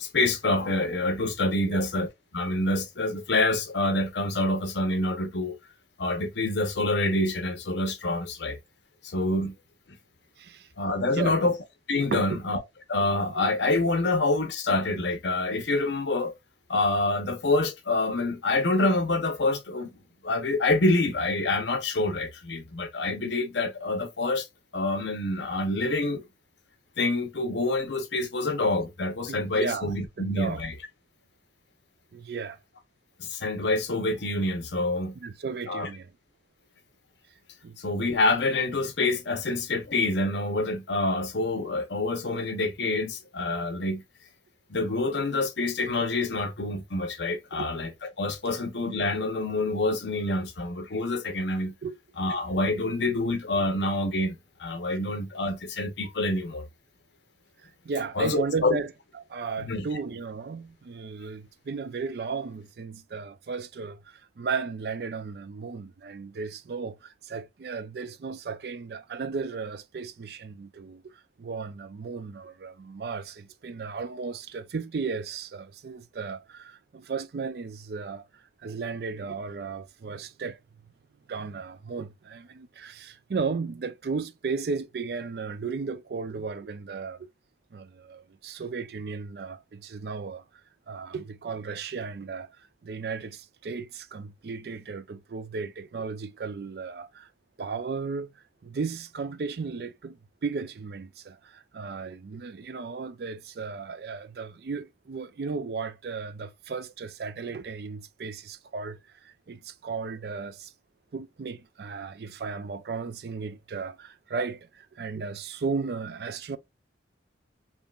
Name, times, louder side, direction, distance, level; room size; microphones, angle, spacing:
voice 1, 0.0-5.6 6.0-8.6 9.0-9.5 10.8-11.6 11.9-12.6 12.9-16.3 16.7-19.9 20.2-24.5 24.7-26.2 27.0-30.7 33.2-35.2 35.7-35.9 37.8-44.0 44.7-47.9 48.2-51.7 52.2-56.6 58.1-58.8 59.6-59.9, left 2 dB, 75° left, 0.8 m, -27 dB
voice 2, 10.4-10.7 11.1-11.5 12.1-12.4 13.4-13.5 29.3-30.6 32.1-32.6 35.2-36.1 37.6-37.8 47.5-47.7 51.8-52.0 52.3-52.6 57.6-71.1 71.4-78.2 78.6-80.6 81.3-87.3 87.7-90.4 90.9-97.3 97.6-98.3 98.6-110.7 111.1-116.6, right 5 dB, 60° right, 0.4 m, -35 dB
3.6 x 2.8 x 2.3 m
head